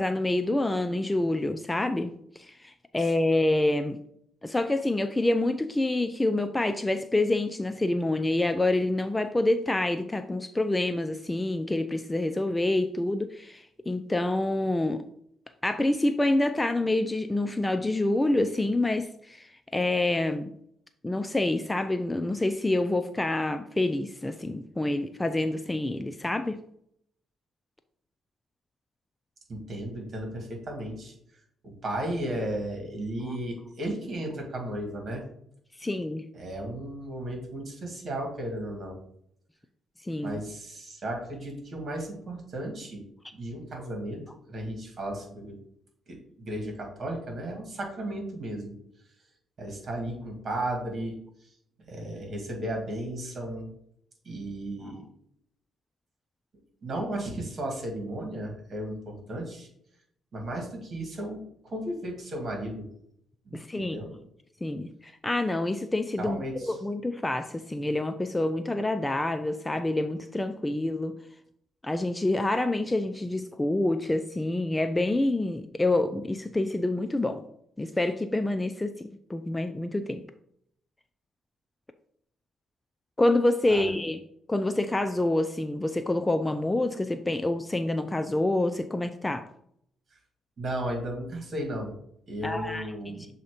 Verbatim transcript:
no meio do ano, em julho, sabe? É, Só que assim, eu queria muito que, que o meu pai tivesse presente na cerimônia e agora ele não vai poder estar, ele tá com uns problemas assim, que ele precisa resolver e tudo. Então, a princípio ainda tá no meio de, no final de julho, assim, mas é, não sei, sabe? Não não sei se eu vou ficar feliz, assim, com ele, fazendo sem ele, sabe? Entendo, entendo perfeitamente. O pai, é, ele, ele que entra com a noiva, né? Sim, É um momento muito especial, querendo ou não. sim, Mas eu acredito que o mais importante de um casamento, quando a gente fala sobre igreja católica, né, é o sacramento mesmo. É estar ali com o padre, é receber a bênção e não acho que só a cerimônia é o importante, mas mais do que isso é o conviver com seu marido, sim, entendeu? sim. Ah, não, isso tem sido muito, Realmente. muito fácil, assim. Ele é uma pessoa muito agradável, sabe? Ele é muito tranquilo. A gente, raramente a gente discute, assim. É bem, eu, isso tem sido muito bom. Espero que permaneça assim por mai- muito tempo. Quando Ah, você, quando você casou, assim, você colocou alguma música, você, pen- ou você ainda não casou, você, como é que tá? não, ainda não casei, não. Ah, Eu entendi.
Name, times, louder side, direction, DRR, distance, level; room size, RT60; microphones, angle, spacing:
voice 1, 0.0-2.1 2.4-4.0 4.4-15.0 15.6-20.5 21.0-26.6 33.2-33.4 35.8-36.3 40.1-40.4 54.8-54.9 63.5-64.0 64.6-71.2 71.8-77.4 77.8-80.2 83.2-84.2 84.5-89.4 92.4-93.2, left 2 dB, 15° left, 9 dB, 0.4 m, -27 dB
voice 2, 29.5-31.1 31.6-35.2 36.3-39.0 40.2-43.0 43.3-44.2 44.5-45.6 46.1-48.7 49.6-51.1 51.9-53.7 54.3-55.0 56.8-59.7 60.3-62.9 63.5-64.1 66.2-66.8 83.7-83.9 90.6-91.9 92.3-93.3, right 1 dB, 45° right, 2 dB, 2.3 m, -34 dB
6.8 x 2.8 x 5.0 m, 0.70 s
cardioid pair, 90°, 0 cm